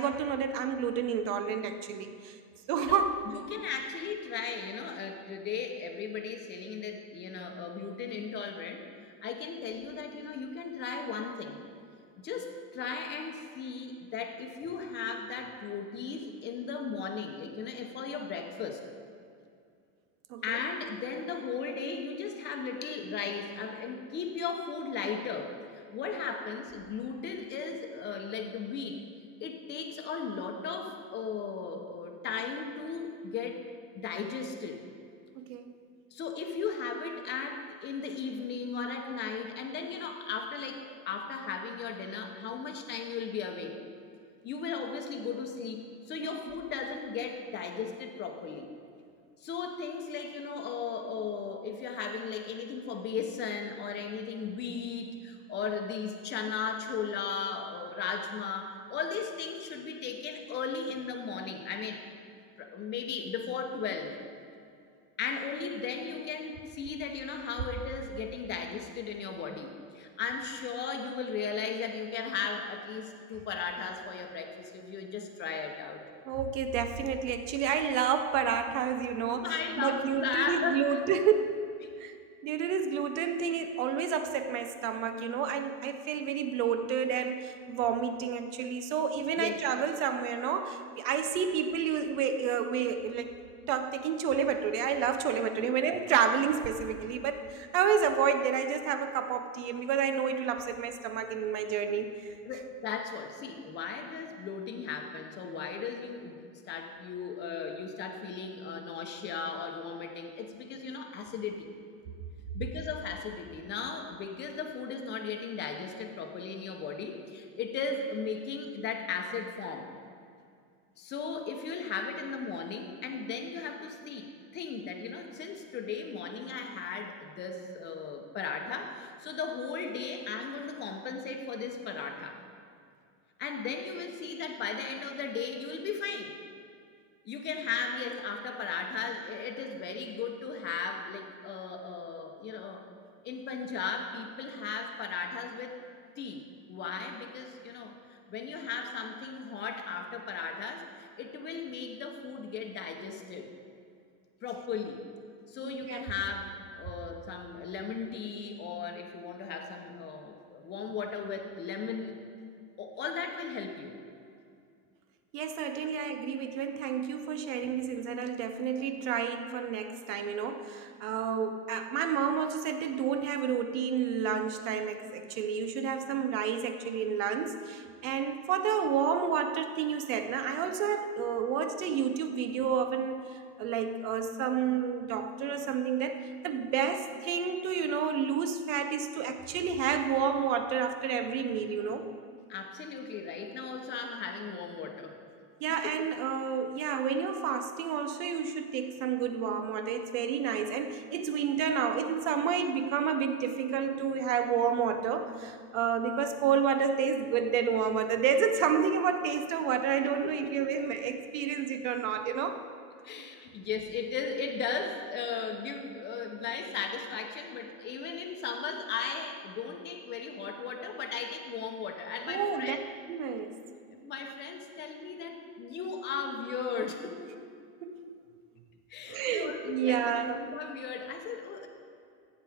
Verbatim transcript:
got to know that I'm gluten intolerant actually. So you can actually try, you know, uh, today everybody is saying that, you know, uh, gluten intolerant. I can tell you that, you know, you can try one thing. Just try and see that if you have that rotis in the morning, like, you know, for your breakfast, okay, and then the whole day you just have little rice and, and keep your food lighter. What happens, gluten is uh, like the wheat. It takes a lot of uh, time to get digested. Okay. So if you have it at in the evening or at night, and then, you know, after like after having your dinner, how much time you will be awake? You will obviously go to sleep. So your food doesn't get digested properly. So things like, you know, uh, uh, if you're having like anything for besan or anything wheat or these chana, chola, or rajma, all these things should be taken early in the morning. I mean, maybe before twelve. And only then you can see that, you know, how it is getting digested in your body. I'm sure you will realize that you can have at least two parathas for your breakfast if you just try it out. Okay, definitely. Actually, I love parathas, you know. I love but that. Gluten, due to this gluten thing, it always upset my stomach, you know. I, I feel very bloated and vomiting actually. So even yes. I travel somewhere, no, I see people use, way, uh, way, like, Talk, taking chole bhature. I love chole bhature when I'm traveling specifically, but I always avoid that. I just have a cup of tea because I know it will upset my stomach in my journey. That's what. See, why does bloating happen? So why does you start you uh, you start feeling uh, nausea or vomiting? It's because, you know, acidity. Because of acidity. Now, because the food is not getting digested properly in your body, it is making that acid form. So if you will have it in the morning, and then you have to see, think that, you know, since today morning I had this uh, paratha, so the whole day I am going to compensate for this paratha. And then you will see that by the end of the day you will be fine. You can have, yes, after parathas, it is very good to have, like, uh, uh, you know, in Punjab people have parathas with tea. Why? Because, you know, when you have something hot after parathas, it will make the food get digested properly. So you can have uh, some lemon tea, or if you want to have some uh, warm water with lemon, all that will help you. Yes, certainly I agree with you, and thank you for sharing this insight. I'll definitely try it for next time, you know. Uh, my mom also said that don't have roti in lunch time actually. You should have some rice actually in lunch. And for the warm water thing you said, na, I also have uh, watched a YouTube video of an like uh, some doctor or something that the best thing to, you know, lose fat is to actually have warm water after every meal, you know. Absolutely. Right now also I'm having warm water. Yeah, and uh, yeah, when you're fasting also you should take some good warm water. It's very nice, and it's winter now. In summer it become a bit difficult to have warm water uh, because cold water tastes good than warm water. There's just something about taste of water. I don't know if you've experienced it or not, you know. Yes, it is. It does uh, give uh, nice satisfaction, but even in summers I don't take very hot water, but I take warm water. And my oh, friend, that's nice. My friends tell me that you are weird. Yeah. You are weird. I said, oh,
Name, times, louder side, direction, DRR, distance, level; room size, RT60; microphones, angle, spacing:
voice 1, 0.0-2.4 2.7-3.1 20.3-20.6 35.3-35.7 46.2-46.3 76.3-81.6 82.0-82.2 82.4-93.3 93.7-102.3 155.6-156.0 165.3-192.0 195.6-212.6 213.1-213.2 222.3-222.8 223.1-223.6 227.8-228.1 229.1-230.5, right 7 dB, 65° right, 8 dB, 1.0 m, -30 dB
voice 2, 2.8-11.6 12.2-18.8 20.4-29.0 29.4-33.6 33.9-34.8 36.1-43.8 44.4-48.7 49.4-62.0 62.6-64.2 65.2-76.0 79.4-81.1 89.4-89.6 95.7-95.8 102.4-111.7 112.5-119.9 121.0-132.4 133.4-136.4 137.2-142.9 143.2-145.8 146.2-153.5 154.4-155.0 155.5-162.2 162.8-164.0 165.8-165.9 192.5-195.1 195.8-195.9 210.2-210.3 213.0-222.8 223.9-227.3 228.9-231.7, left 6 dB, 25° left, 4 dB, 0.9 m, -36 dB
15.0 x 8.9 x 3.6 m, 2.3 s
supercardioid pair, 165°, 41 cm